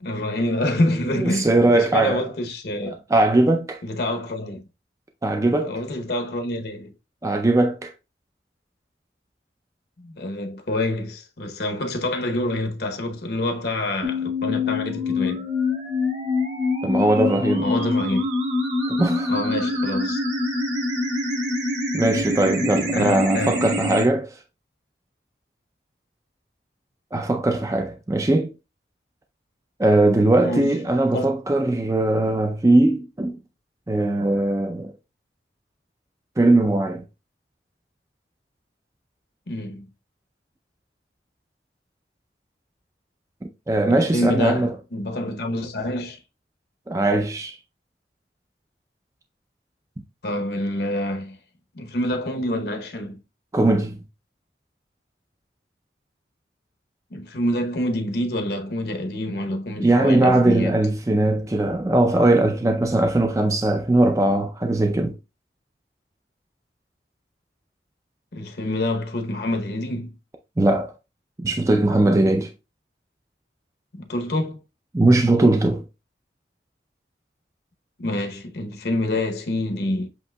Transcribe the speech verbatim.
الرهينة. بس ايه رأيك مش معنى ما ع- قلتش أعجبك؟ بتاع أوكرانيا. ما أعجبك؟ قلتش بتاع أوكرانيا ليه؟ أعجبك؟ آه، كويس، بس أنا ما كنتش أتوقع إنك تجيب الرهينة، كنت هحسبك تقول اللي هو بتاع أوكرانيا بتاع ماجد الكدواني. طب ما هو ده ما الرهينة. هو ده الرهينة. أه ماشي خلاص. ماشي طيب يلا أنا هفكر في حاجة. هفكر في حاجة ماشي. آه دلوقتي ماشي. أنا بفكر آه في آه فيلم معين. مم. آه ماشي الفيلم اسألني عادي. ده البطل بتاعه لسه عايش؟ عايش. طب ال- الفيلم ده كوميدي ولا أكشن؟ كوميدي. الفيلم ده كوميدي جديد ولا كوميدي قديم ولا كوميدي في يعني أوائل بعد الألفينيات؟ الألفينات كده أو في أوائل الألفينات مثلا ألفين وخمسة ألفين وأربعة حاجة زي كده. الفيلم ده بطولة محمد هنيدي؟ لا مش بطولة محمد هنيدي. بطولته؟ مش بطولته. ماشي. الفيلم ده يا سيدي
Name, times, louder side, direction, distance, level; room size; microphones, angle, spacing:
voice 1, 0.0-3.0 3.8-4.7 5.5-6.9 10.0-15.4 17.6-18.3 19.3-20.2 22.9-23.6 30.4-31.3 39.5-39.9 43.9-46.2 50.2-51.4 51.7-53.2 57.1-60.8 68.3-70.1 73.9-74.6 78.0-80.1, left 1 dB, 60° left, 0.8 m, -27 dB
voice 2, 1.1-2.3 2.9-3.8 5.2-5.7 7.2-7.9 16.8-17.7 18.9-19.3 21.9-24.4 27.1-28.5 29.8-33.4 33.9-34.9 36.4-37.0 43.7-44.7 46.9-47.6 53.5-54.0 59.8-65.2 70.6-70.9 71.4-72.5 74.9-75.8, right 2 dB, 15° right, 0.4 m, -20 dB
sound 1, 14.0-24.0, left 2 dB, 85° right, 2.0 m, -25 dB
7.9 x 2.9 x 2.2 m
head